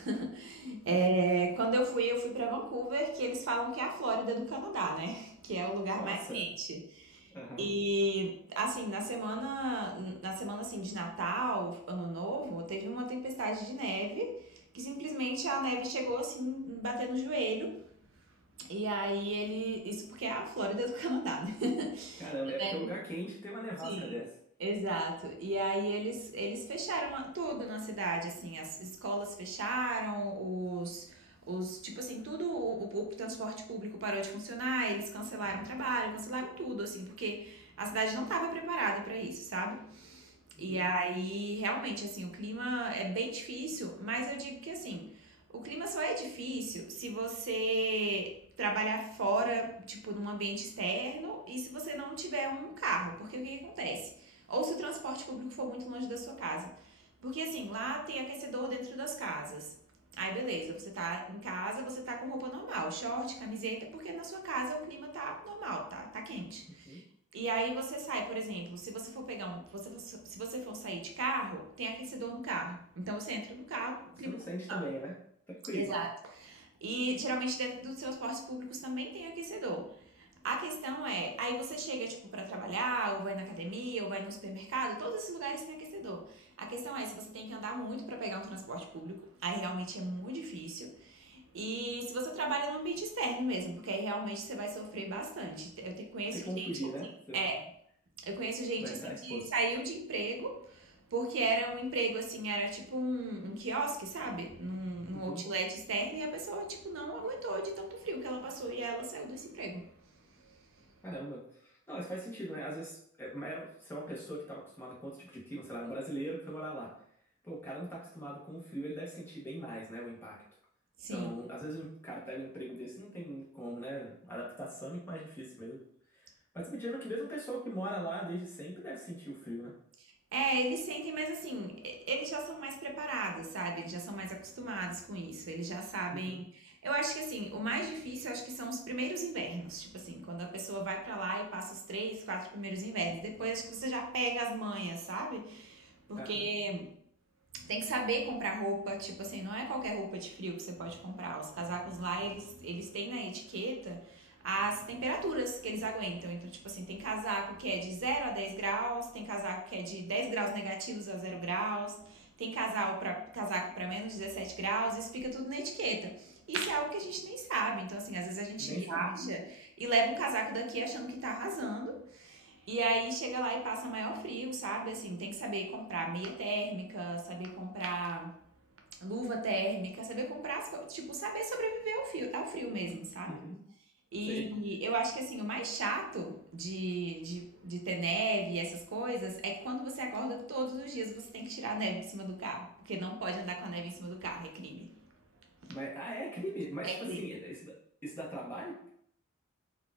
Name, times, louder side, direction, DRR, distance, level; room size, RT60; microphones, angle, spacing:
voice 1, 0.0-17.8 18.6-22.3 22.6-22.9 23.8-24.2 24.6-59.7 60.1-67.0 67.3-74.4 74.7-74.8 75.7-96.7 97.3-97.6 98.2-109.9 121.0-121.3 130.3-146.9 147.5-178.3 179.0-183.4 184.1-194.9 195.6-195.7 196.8-197.4, right 2 dB, 90° right, 3 dB, 0.6 m, -35 dB
voice 2, 5.9-6.4 7.3-7.7 22.2-24.3 40.5-40.9 66.8-67.0 74.2-75.1 75.5-75.9 96.3-97.4 98.8-99.5 105.1-105.4 111.0-116.9 117.4-120.4 121.1-125.8 126.1-126.3 126.5-129.7 136.1-136.4 146.2-146.5 168.6-169.1 183.3-183.6 184.3-184.5 195.7-197.8 198.0-198.9, right 1 dB, 10° left, -5 dB, 0.8 m, -41 dB
4.0 x 2.3 x 2.3 m, 0.66 s
head